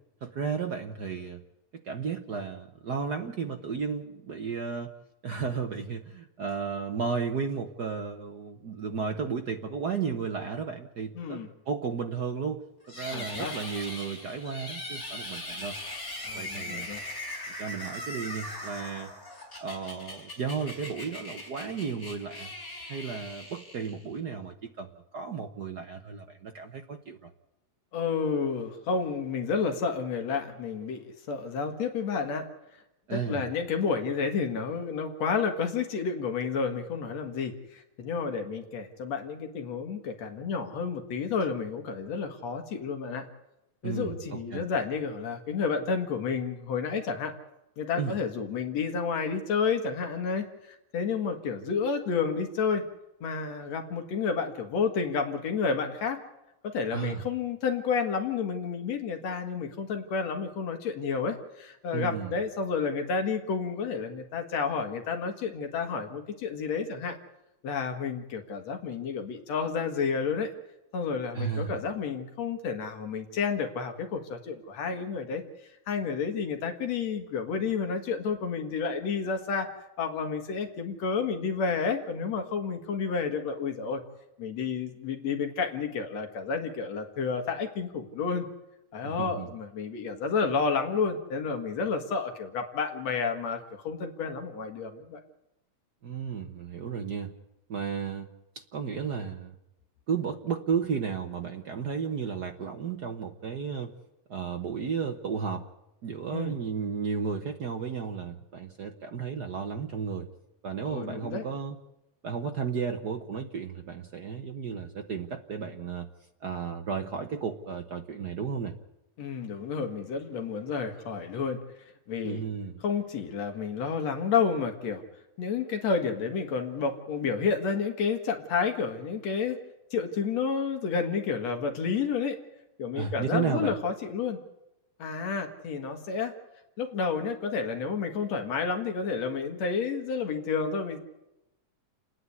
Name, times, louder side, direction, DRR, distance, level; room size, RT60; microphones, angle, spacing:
voice 1, 0.2-1.4 1.7-4.9 5.2-15.8 16.3-16.9 17.5-19.1 19.6-22.5 22.9-27.3 33.1-33.4 43.8-44.6 48.0-48.1 56.9-57.2 61.9-62.4 71.3-71.7 89.0-89.5 96.0-97.3 97.7-98.3 98.5-99.5 100.1-103.9 104.3-105.6 106.0-110.3 110.6-111.8 112.2-116.1 116.4-118.8 122.2-122.8 132.9-133.8, right 6 dB, 75° right, 5 dB, 0.9 m, -33 dB
voice 2, 11.2-11.5 13.1-13.5 16.2-17.0 27.9-32.5 33.1-43.3 43.8-47.3 47.8-52.8 53.2-56.2 56.6-67.2 67.6-70.5 70.9-84.0 84.4-88.5 88.9-95.2 106.3-106.5 110.9-111.4 119.2-121.6 122.1-122.4 122.8-125.0 125.4-129.6 129.9-132.4 132.8-134.4 135.0-136.3 136.8-141.0, left 5 dB, 65° left, 6 dB, 2.8 m, -30 dB
sound 1, 12.9-24.2, left 1 dB, 25° left, 5.9 m, -40 dB
29.5 x 10.0 x 9.5 m, 0.91 s
omnidirectional pair, 3.4 m